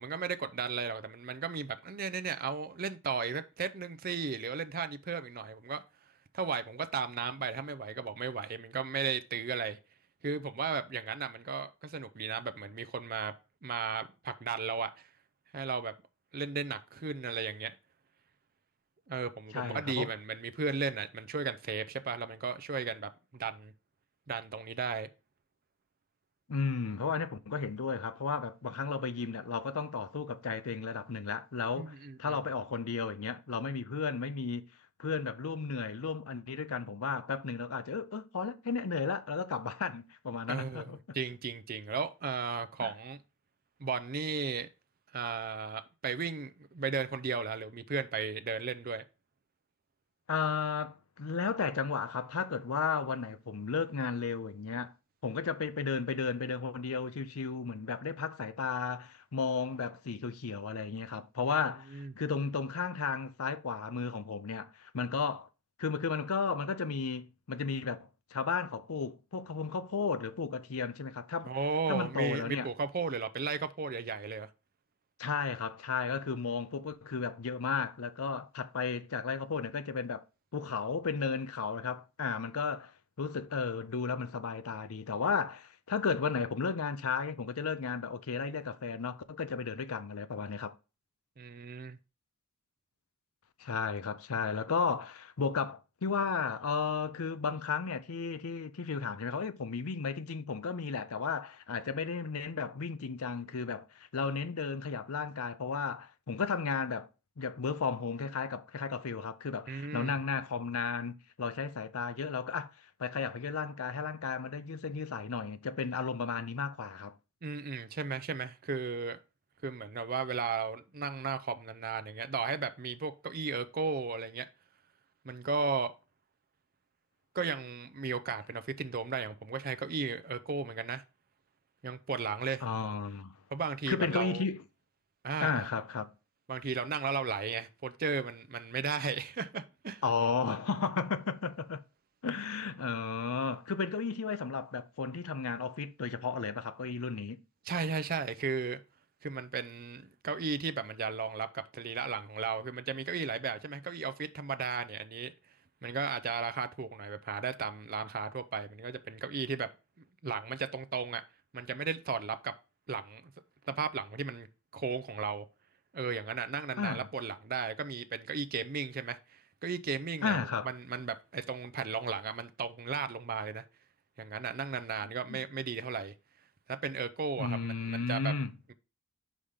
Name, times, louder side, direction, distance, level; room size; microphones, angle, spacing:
voice 1, 0.0-5.8 6.3-9.8 10.2-13.3 13.6-14.9 15.5-15.9 16.3-17.7 19.1-23.7 24.3-25.1 31.8-32.4 40.5-43.2 43.8-44.7 45.1-49.0 61.9-62.1 71.4-74.5 91.4-92.0 109.7-110.1 117.4-119.2 119.6-124.5 125.2-125.9 127.3-131.0 131.8-132.6 133.5-134.4 135.2-135.7 136.5-140.0 147.7-148.8 149.2-155.3 155.8-159.7 160.2-161.2 161.5-162.5 162.9-163.2 163.6-164.5 164.7-165.4 165.9-170.4 170.7-173.6 174.2-176.1 176.7-178.3, right 5 dB, 40° right, 0.5 m, -35 dB
voice 2, 19.5-20.1 26.5-34.7 35.0-41.2 42.8-42.9 50.3-54.9 55.2-65.5 65.8-71.6 71.9-72.7 75.2-80.2 80.5-82.9 83.2-90.7 93.6-107.1 107.4-112.7 113.0-117.1 132.6-133.3 133.9-134.6 135.4-136.1 140.0-141.8 142.2-147.4 166.8-167.1 170.2-170.7 175.3-175.4 177.4-178.5, left 5 dB, 90° left, 0.6 m, -34 dB
5.1 x 5.0 x 5.6 m
head